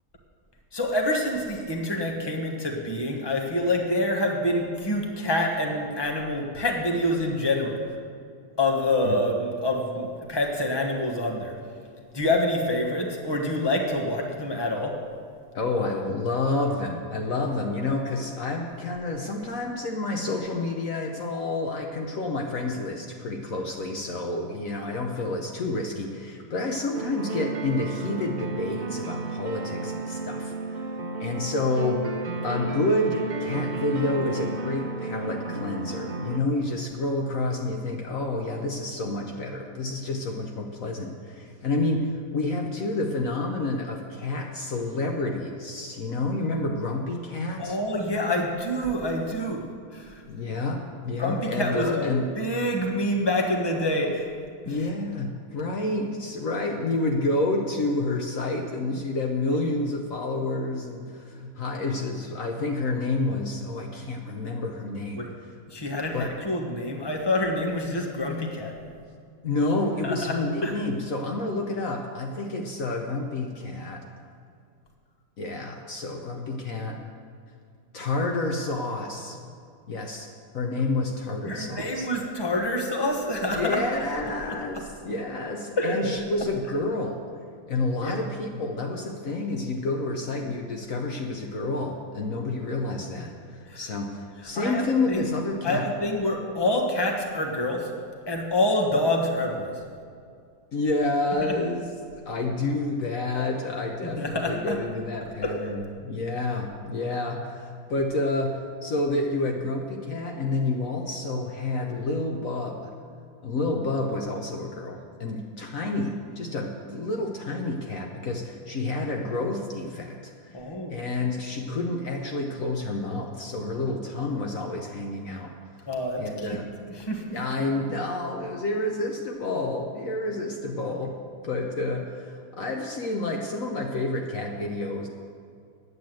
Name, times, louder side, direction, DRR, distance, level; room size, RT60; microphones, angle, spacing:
voice 1, 0.7-7.8 8.6-11.5 12.1-14.9 47.6-49.6 49.9-50.2 51.2-54.3 54.6-54.8 65.1-65.3 65.7-68.7 70.0-70.3 70.6-70.8 81.4-83.8 85.8-86.0 88.0-88.3 93.7-93.8 94.6-95.3 95.6-97.9 98.3-99.7 104.0-104.8 105.4-105.5 120.5-120.9 125.9-126.6 126.9-127.2, left 1 dB, 15° left, 1 dB, 1.3 m, -27 dB
voice 2, 15.5-30.8 31.2-32.1 32.4-47.8 50.3-52.3 54.6-65.3 66.1-66.3 69.4-74.0 75.4-77.0 77.9-79.4 79.9-80.3 80.5-82.1 83.5-87.2 87.7-95.9 100.7-101.8 102.1-112.9 113.4-120.6 120.9-125.5 125.8-125.9 126.2-126.7 127.3-131.2 131.4-135.1, left 2 dB, 60° left, 2 dB, 1.2 m, -29 dB
Marianna Piano Melody, 26.9-36.4, right 3 dB, 50° right, 0.5 m, -33 dB
10.0 x 9.5 x 7.6 m, 2.2 s
omnidirectional pair, 1.7 m